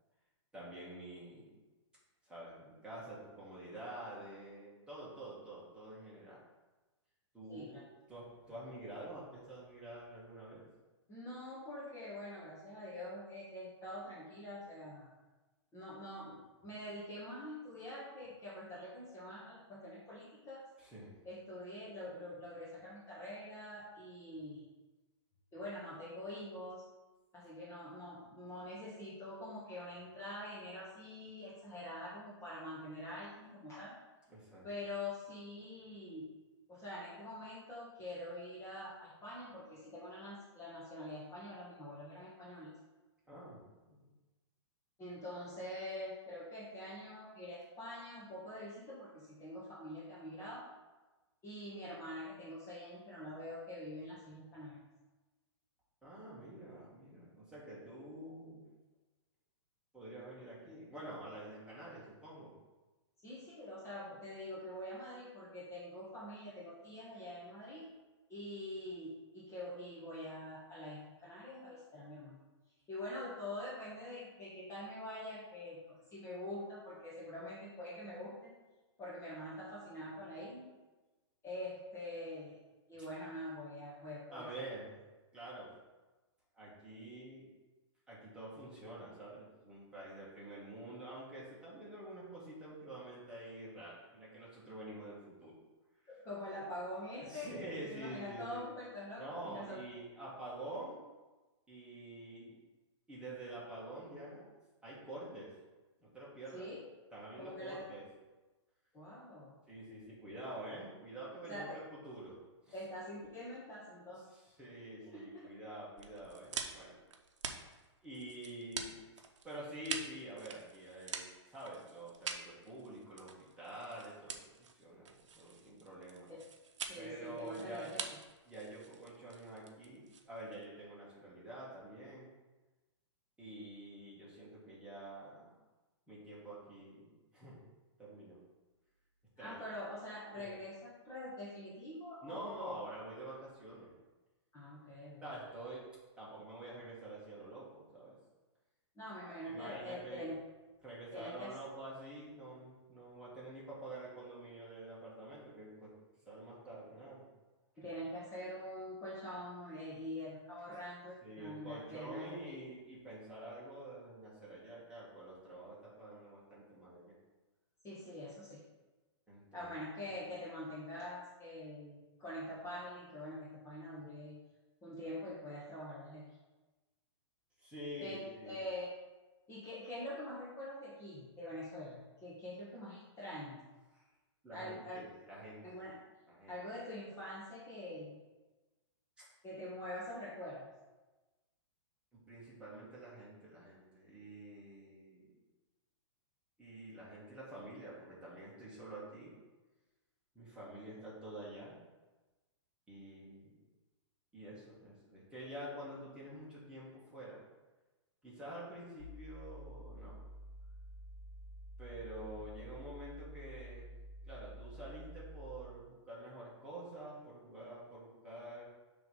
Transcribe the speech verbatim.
También mi, ¿sabes? Mi casa, tus comodidades, todo, todo, todo, todo en general. Sí, ¿Tú, tú, has, tú has migrado? ¿Has pensado en migrar alguna vez? no porque, bueno, gracias a Dios he, he estado tranquila, o sea, no, no, me dediqué más a estudiar que, que a prestarle atención a, a las cuestiones políticas. Sí. Estudié, lo- lo- logré sacar mi carrera y, y bueno, no tengo hijos, así que no, no, no necesito como que una entrada de dinero así exagerada como para mantener a alguien como tal, Exacto. pero sí, o sea, en este momento quiero ir a, a España porque sí tengo la, nac- la nacionalidad española, mis abuelos eran españoles. Ah, Entonces, creo que este año iré a España un poco de visita porque sí tengo familia que ha migrado y mi hermana que tengo seis años que no la veo que vive en las Islas Canarias. ah, mira, mira. O sea que tú podrías venir aquí. Bueno, a las Islas Canarias, supongo. Sí, sí, o sea, te digo que voy a Madrid porque tengo familia, tengo tías allá en Madrid y, y que y voy a, a las Islas Canarias a visitar a mi hermana. Y bueno, todo depende de, de qué tal me vaya, que si me gusta, porque seguramente puede que me guste, porque mi hermana está fascinada con la isla. Este, y bueno, nada, voy a, voy a A aprovechar. ver, claro, aquí, aquí todo funciona, ¿sabes? Es un país del primer mundo, aunque se están viendo algunas cositas últimamente ahí raras. Mira que nosotros venimos del futuro. Como el apagón ese, que, que Sí, se sí, imaginan sí, todos sí. vueltos locos y No, nosotros. y apagón y, y desde el apagón ya hay cortes. No te lo pierdas. Sí, Están como habiendo que la... cortes. Wow. Sí, sí, sí, cuidado, ¿eh? Cuidado que O sea, venimos del futuro. está sintiendo en casa entonces. Sí, sí, cuidado, cuidado, ¿eh? Bueno. Y, pero sí, sí, a ver, aquí hay, ¿sabes? Los servicios públicos, los hospitales, todo eso funciona, todo sin problema. Eh, Sí, sí, tengo Pero entendido ya, que sí. ya yo con ocho años aquí, a ver, ya yo tengo nacionalidad también, y yo siento que ya mi tiempo aquí terminó. Ah, Este, pero, o sea, sí. ¿regresa re- definitivo No, no, o...? ahora voy de vacaciones. Ah, ok, ok. Ta, Estoy, tampoco me voy a regresar así a lo loco, ¿sabes? No, me imagino que eh, Imagínate tienes, regresar a tienes que... lo hacer- loco así, no, no va a tener ni para pagar el condominio del apartamento, que cuesta- te sale más caro que nada. Tienes que hacer un colchón e ir ahorrando Sí, un en la, en colchón Argentina. y, y pensar algo en hacer allá, claro, pues los trabajos están pagando bastante mal allá. Sí, sí, eso sí. A Entonces, menos que, que te mantengas eh, con esta página y que bueno, que esta página dure un tiempo y puedas trabajar desde aquí. sí, sí. Este, ¿y qué, qué es lo que más recuerdas de aquí, de Venezuela? ¿Qué, qué es lo que más extrañas? La Al- al- gente, la gente, alguna, la algo gente. de tu infancia que, que te mueva esos recuerdos. Principalmente la gente, la gente. Y, y la gente y la familia, porque también estoy solo aquí. Mi familia está toda allá. Y, y eso, eso. Es que ya cuando tú tienes mucho tiempo fuera, quizás al principio no, pero llega un momento que, claro, tú saliste por buscar mejores cosas, por jugar, por buscar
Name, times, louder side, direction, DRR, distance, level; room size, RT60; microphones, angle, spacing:
voice 1, 0.5-1.6 2.2-6.4 7.3-7.8 8.1-10.7 20.8-21.1 34.3-34.7 43.3-44.1 56.0-58.6 59.9-62.5 84.3-85.0 85.3-85.7 86.5-87.5 88.1-95.5 97.2-98.6 99.2-101.0 101.7-102.6 103.1-104.5 104.8-105.5 106.0-106.7 107.1-108.0 109.7-112.4 112.7-112.8 114.3-117.0 118.0-119.0 119.4-126.3 126.9-128.0 128.5-132.3 133.4-135.6 136.1-137.6 138.0-138.4 139.4-139.7 140.3-140.5 142.2-143.9 145.2-145.8 146.2-148.1 149.2-150.3 150.8-155.9 156.3-157.3 161.2-167.2 169.3-169.7 177.6-178.7 183.9-184.0 184.4-185.9 186.3-186.6 189.2-189.3 192.1-195.4 196.6-199.3 200.3-201.8 202.9-203.5 204.3-207.4 208.2-210.2 211.8-213.9 214.2-218.7, right 1 dB, 5° right, -8 dB, 2.1 m, -48 dB
voice 2, 7.5-7.8 11.1-15.1 15.7-20.6 21.2-24.7 25.5-26.8 27.3-33.9 34.6-36.3 36.7-42.7 45.0-50.6 51.4-54.8 63.2-67.9 68.3-72.4 72.9-78.5 79.0-80.7 81.4-82.6 82.9-84.6 96.1-97.5 97.8-99.8 106.5-106.8 107.4-107.9 108.9-109.5 111.5-111.8 112.7-114.2 115.1-115.5 126.3-126.4 126.9-128.0 139.4-140.7 141.0-142.9 144.5-145.3 149.0-150.4 151.1-151.6 157.8-162.4 167.8-168.6 169.5-174.4 174.8-176.2 178.0-178.9 179.5-183.6 184.5-185.1 185.6-186.0 186.5-188.2 189.4-190.7, left 1 dB, 20° left, -8 dB, 1.4 m, -45 dB
sound 1, 116.0-130.6, right 6 dB, 80° right, 0.8 m, -46 dB
sound 2, 209.0-215.8, equal, 55° left, 1.3 m, -50 dB
5.7 x 3.4 x 5.5 m, 1.2 s
hypercardioid pair, 135°, 15 cm